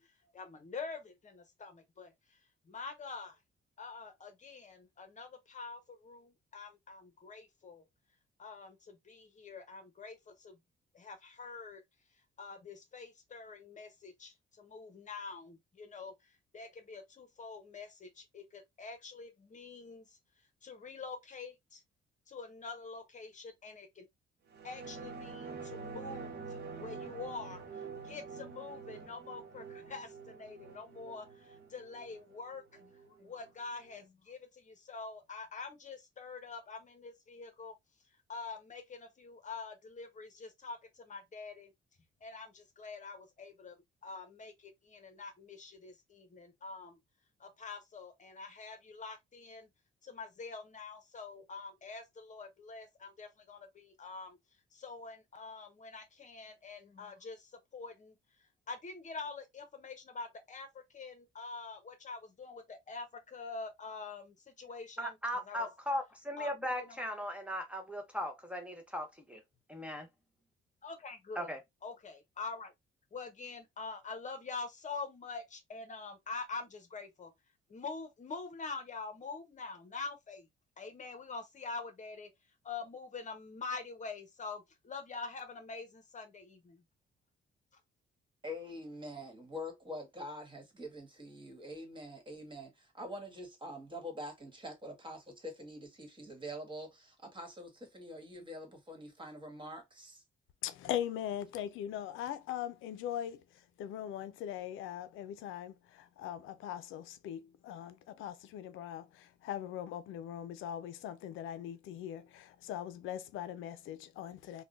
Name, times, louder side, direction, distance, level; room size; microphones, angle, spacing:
voice 1, 0.3-2.4 2.6-3.4 3.8-7.9 8.4-10.6 10.9-11.8 12.4-20.2 20.6-21.8 22.3-24.1 24.6-27.6 28.0-37.7 38.3-41.7 42.2-43.8 44.0-47.0 47.4-49.7 50.0-54.4 54.7-58.1 58.7-65.1 65.5-65.7 66.4-67.1 70.8-71.5 71.8-72.7 73.1-77.3 77.7-80.5 80.8-82.3 82.6-86.8, left 4 dB, 40° left, 0.9 m, -45 dB
sound 1, 24.5-33.5 33.9-34.0, right 5 dB, 55° right, 0.9 m, -47 dB
voice 2, 65.0-69.4 69.7-70.1 71.4-71.6, equal, 5° right, 0.7 m, -38 dB
voice 3, 88.4-100.2, equal, 25° right, 1.5 m, -45 dB
voice 4, 100.6-114.6, left 11 dB, 85° left, 0.5 m, -41 dB
3.7 x 2.2 x 2.4 m
cardioid pair, 90°, 20 cm